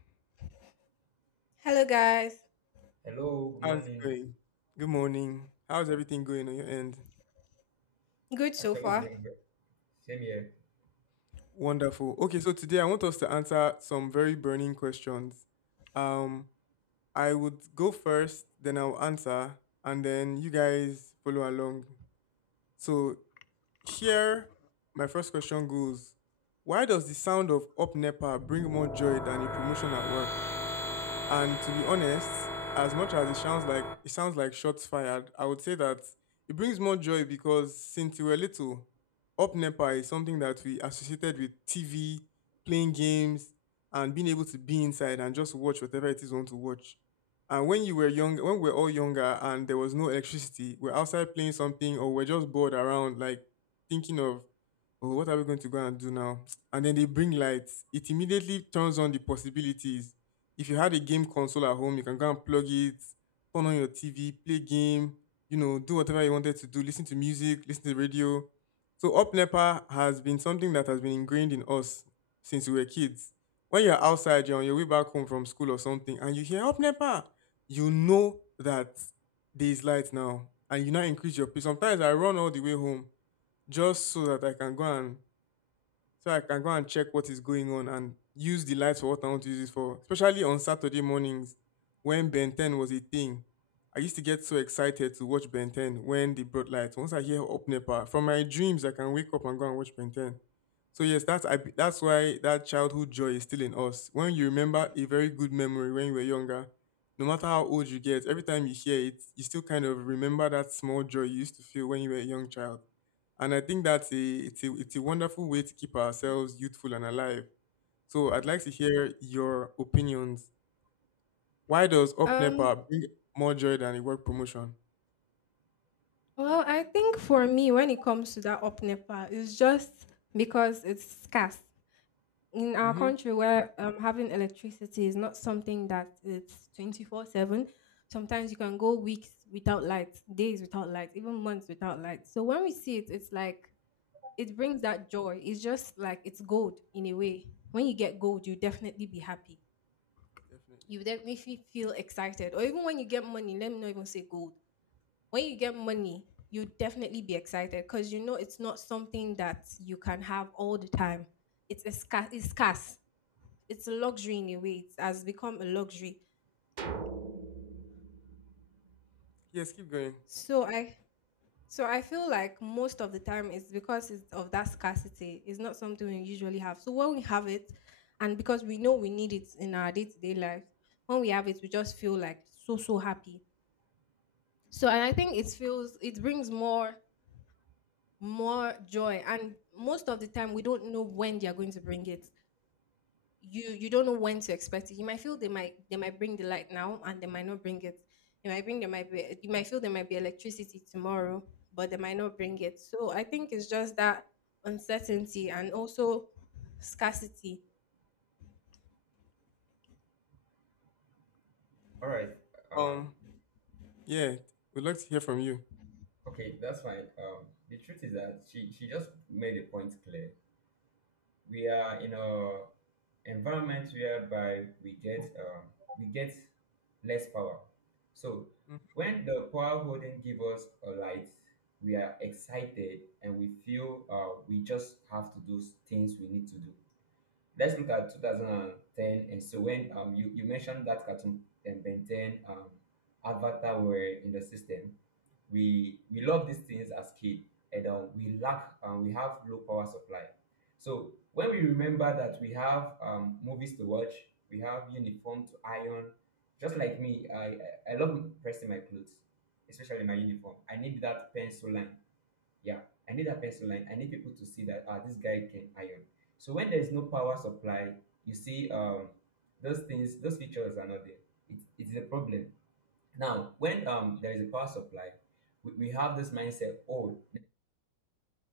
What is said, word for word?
Hello, guys. Hello, good How's it morning. going? Good morning. How's everything going on your end? Good so Actually, far. going well. Same here. Wonderful. Okay, so today I want us to answer some very burning questions. Um, I would go first, then I'll answer, and then you guys follow along. So here, my first question goes: why does the sound of Up Nepa bring more joy than a promotion at work? And to be honest, as much as it sounds like it sounds like shots fired, I would say that it brings more joy because since we were little, Up Nepa is something that we associated with T V, playing games, and being able to be inside and just watch whatever it is you want to watch. And when you were young, when we were all younger and there was no electricity, we're outside playing something or we're just bored around, like thinking of, oh, what are we going to go and do now? And then they bring lights. It immediately turns on the possibilities. If you had a game console at home, you can go and plug it, turn on your T V, play game, you know, do whatever you wanted to do, listen to music, listen to the radio. So Up Nepa has been something that has been ingrained in us since we were kids. When you're outside, you're on your way back home from school or something, and you hear Up Nepa, you know that there is light now, and you now increase your pace. Sometimes I run all the way home just so that I can go and so I can go and check what is going on and use the lights for what I want to use it for. Especially on Saturday mornings when Ben ten was a thing. I used to get so excited to watch Ben ten when they brought lights. Once I hear Up Nepa, from my dreams, I can wake up and go and watch Ben ten. So yes, that's I, that's why that childhood joy is still in us. When you remember a very good memory when you were younger, no matter how old you get, every time you hear it, you still kind of remember that small joy you used to feel when you were a young child. And I think that's a it's a it's a wonderful way to keep ourselves youthful and alive. So I'd like to hear your opinions. Why does Up Um, Nepa bring more joy than a work promotion? well, I think for me, when it comes to that up Nepal, it's just because it's scarce. In our Mm-hmm. country where um, having electricity is not something that it's twenty-four seven. Sometimes you can go weeks without light, days without light, even months without light. So when we see it, it's like it brings that joy. It's just like it's gold in a way. When you get gold, you definitely be happy. Definitely. You definitely feel excited. Or even when you get money, let me not even say gold. When you get money, you definitely be excited because you know it's not something that you can have all the time. It's a scarce. It's scarce. It's a luxury in a way. It has become a luxury. Yes, keep going. So I so I feel like most of the time it's because it's of that scarcity. It's not something we usually have. So when we have it, and because we know we need it in our day to day life, when we have it, we just feel like so so happy. So and I think it feels it brings more more joy, and most of the time we don't know when they are going to bring it. You you don't know when to expect it. You might feel they might they might bring the light now and they might not bring it. You might bring there might be you might feel there might be electricity tomorrow, but they might not bring it. So I think it's just that uncertainty and also scarcity. All right. Um, Um, yeah, we'd like to hear from you. okay, that's fine. Um, the truth is that she she just made a point clear. We are in a environment whereby we get um we get less power. So Mm-hmm. when the power holding give us a light, we are excited and we feel uh we just have to do things we need to do. Let's look at two thousand ten. And so when um you, you mentioned that cartoon and Ben ten um Avatar were in the system, we we love these things as kid, and um, we lack um, we have low power supply. So when we remember that we have um, movies to watch, we have uniform to iron. Just like me, I I I love pressing my clothes, especially my uniform. I need that pencil line. Yeah, I need a pencil line. I need people to see that ah, this guy can iron. So when there's no power supply, you see um those things, those features are not there. It, it is a problem. Now, when um there is a power supply, we, we have this mindset, oh,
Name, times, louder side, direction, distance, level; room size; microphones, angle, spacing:
voice 1, 1.6-2.3 8.3-9.1 23.9-24.1 122.3-122.7 126.4-129.9 130.3-131.0 131.3-131.6 132.5-136.4 136.8-137.7 138.1-139.2 139.5-143.5 144.4-147.4 147.7-149.4 150.9-154.5 155.3-156.2 156.5-161.2 161.8-162.9 163.8-166.1 170.3-170.9 171.7-177.6 178.2-180.6 181.1-182.3 182.7-183.4 184.7-187.0 188.2-192.2 193.4-197.9 198.4-200.7 200.9-201.4 201.7-204.2 204.6-206.2 206.8-207.6 213.8-213.9, left 10 dB, 65° left, 1.0 m, -32 dB
voice 2, 3.0-4.1 8.7-9.3 10.1-10.5 144.2-144.3 212.0-212.4 212.7-213.1 216.3-220.3 221.5-222.7 223.2-226.5 227.0-227.6 228.2-228.5 229.0-231.3 231.8-236.7 237.6-242.8 243.2-244.9 245.5-247.4 247.7-250.3 250.8-254.2 254.5-256.1 256.6-259.0 259.7-262.0 262.6-266.0 266.4-268.0 268.3-269.1 269.6-271.2 271.5-272.5 273.1-275.2 275.6-277.4, right 4 dB, 90° right, 0.3 m, -35 dB
voice 3, 3.6-4.3 4.8-7.0 11.6-15.3 15.9-16.4 17.1-18.4 18.6-19.5 19.8-21.0 21.3-21.8 22.8-23.2 23.9-24.5 25.0-26.0 26.7-30.3 31.3-32.3 32.7-36.0 36.5-38.8 39.4-42.2 42.7-43.4 43.9-46.9 47.5-53.4 53.9-54.4 55.0-56.4 56.7-57.6 57.9-60.1 60.6-62.9 63.5-65.1 65.5-68.4 69.0-72.0 72.5-73.1 73.7-77.2 77.7-78.9 79.5-80.4 80.7-83.0 83.7-85.2 86.3-91.5 92.0-93.4 93.9-100.3 101.0-106.7 107.2-112.8 113.4-117.4 118.1-119.7 119.9-120.4 121.7-123.1 123.3-124.7 132.8-133.1 169.5-170.2 212.7-213.1 214.1-214.4 214.8-215.6 228.7-228.8, left 12 dB, 90° left, 1.3 m, -30 dB
sound 1, 28.3-33.9, left 1 dB, 5° left, 0.5 m, -36 dB
sound 2, 166.8-169.2, right 5 dB, 45° right, 0.6 m, -42 dB
12.5 x 4.3 x 5.7 m
omnidirectional pair, 1.8 m